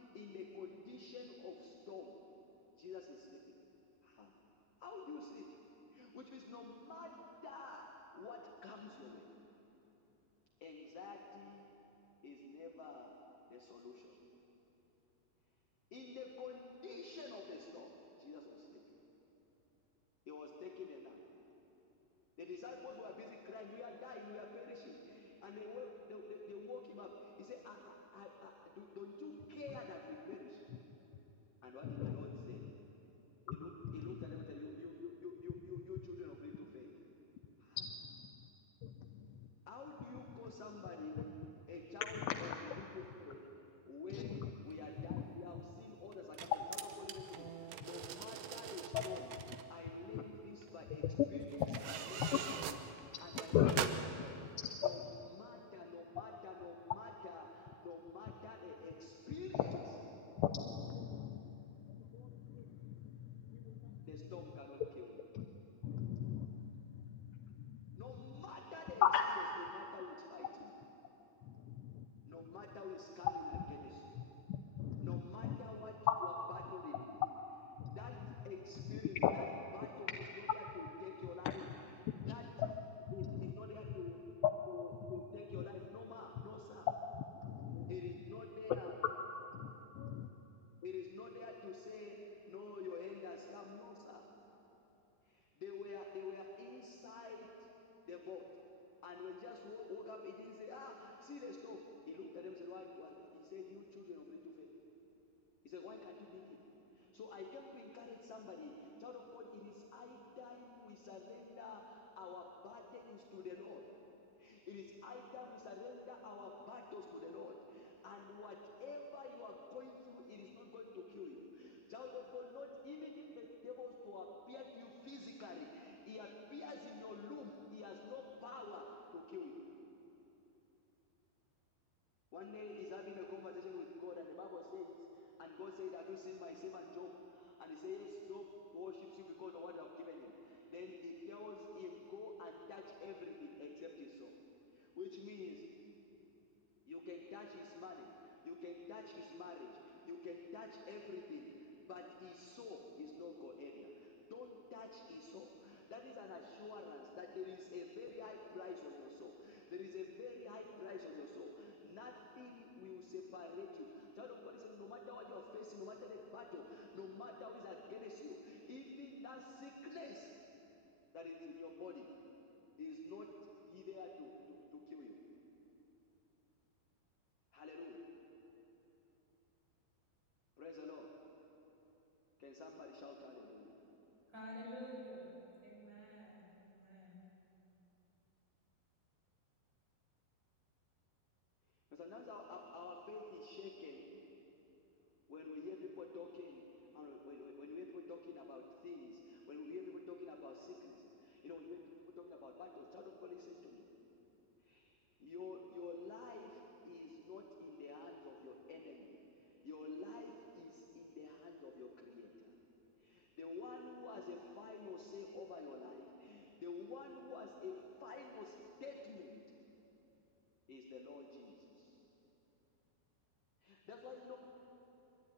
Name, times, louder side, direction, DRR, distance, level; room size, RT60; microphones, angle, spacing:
voice 1, 0.0-2.1 2.8-3.6 4.0-4.3 4.8-5.5 5.9-7.9 8.1-9.3 10.6-11.6 12.2-13.1 13.5-14.2 15.9-19.0 20.3-21.2 22.4-30.6 31.6-32.7 33.5-36.9 37.6-37.8 39.7-41.3 41.7-43.4 43.9-49.3 49.7-54.3 54.8-60.0 64.1-65.2 67.9-70.8 72.2-74.2 75.0-77.2 77.9-78.2 78.4-82.5 83.1-84.3 84.7-86.9 87.9-88.9 90.8-94.3 95.3-97.5 98.1-98.5 99.0-104.7 105.6-106.6 106.9-113.9 114.4-129.6 132.3-144.3 144.7-145.6 146.9-170.3 171.1-172.1 172.8-173.3 173.6-175.2 177.5-178.0 180.6-181.1 182.4-183.7 191.9-194.2 195.3-203.9 204.6-204.9 205.2-212.5 213.0-219.4 220.7-222.0 223.6-224.4, left 4 dB, 50° left, 1 dB, 2.2 m, -50 dB
sound 1, 44.7-44.8 46.1-49.7 50.6-50.7 51.5-54.3 54.7-54.8, right 10 dB, 85° right, 3.2 m, -44 dB
voice 2, 60.4-61.4 61.9-63.1 63.5-64.0 65.4-65.5 65.8-66.5 67.7-67.8 69.0-69.2 71.7-72.0 74.5-75.6 77.8-77.9 79.2-79.3 82.2-82.3 87.4-87.9 89.5-90.3, left 11 dB, 90° left, 6 dB, 3.1 m, -37 dB
voice 3, 184.3-185.4 185.6-187.3, equal, 25° right, -4 dB, 8.2 m, -50 dB
24.5 x 24.0 x 9.7 m, 3.0 s
omnidirectional pair, 4.7 m